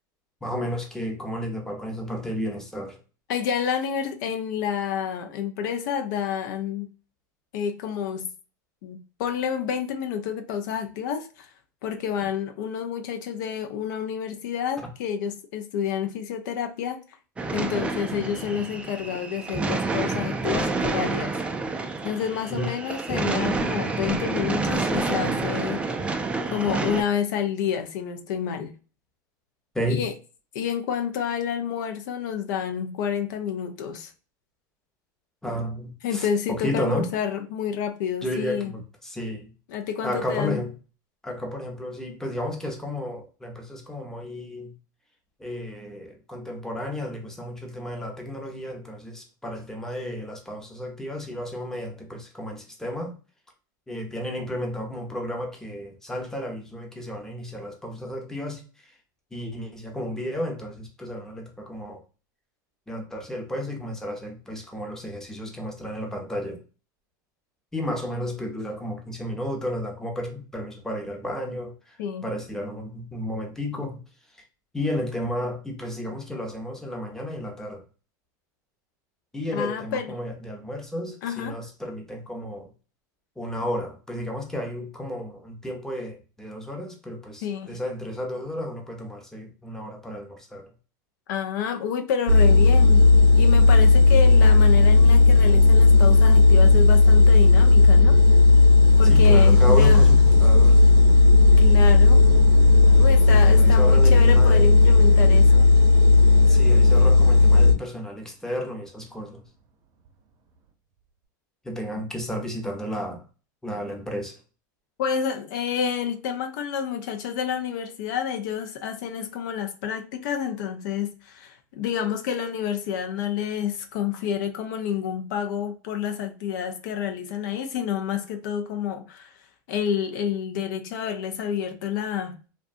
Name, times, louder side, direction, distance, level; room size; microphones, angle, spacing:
voice 1, 0.4-3.0 22.5-22.7 23.1-23.2 29.7-30.0 35.4-36.3 36.6-37.1 38.2-39.5 40.0-40.7 41.2-44.7 45.4-53.1 53.9-58.6 59.3-62.0 62.9-66.6 67.7-71.7 72.2-74.0 74.7-77.8 79.3-82.7 83.4-90.7 99.0-100.8 103.3-104.7 106.5-109.4 111.6-113.2 113.6-114.4, left 1 dB, 5° left, 0.7 m, -32 dB
voice 2, 3.3-6.9 7.5-8.3 8.8-11.5 11.8-17.0 17.5-21.3 22.0-26.0 26.5-28.7 29.9-30.1 30.5-34.1 36.0-38.7 39.7-40.6 72.0-72.3 79.5-80.1 81.2-81.6 87.4-87.8 91.3-93.0 93.4-98.2 99.0-100.0 101.6-102.2 103.0-105.7 115.0-129.3 129.7-132.4, left 8 dB, 70° left, 0.5 m, -29 dB
sound 1, 17.4-27.0, right 3 dB, 10° right, 0.3 m, -28 dB
refridgerator coils, 92.3-107.7, left 3 dB, 75° right, 0.7 m, -14 dB
sound 2, 98.0-105.5 108.9-109.0 110.1-110.2, right 6 dB, 40° right, 0.7 m, -31 dB
2.6 x 2.2 x 2.5 m
supercardioid pair, 115°, 11 cm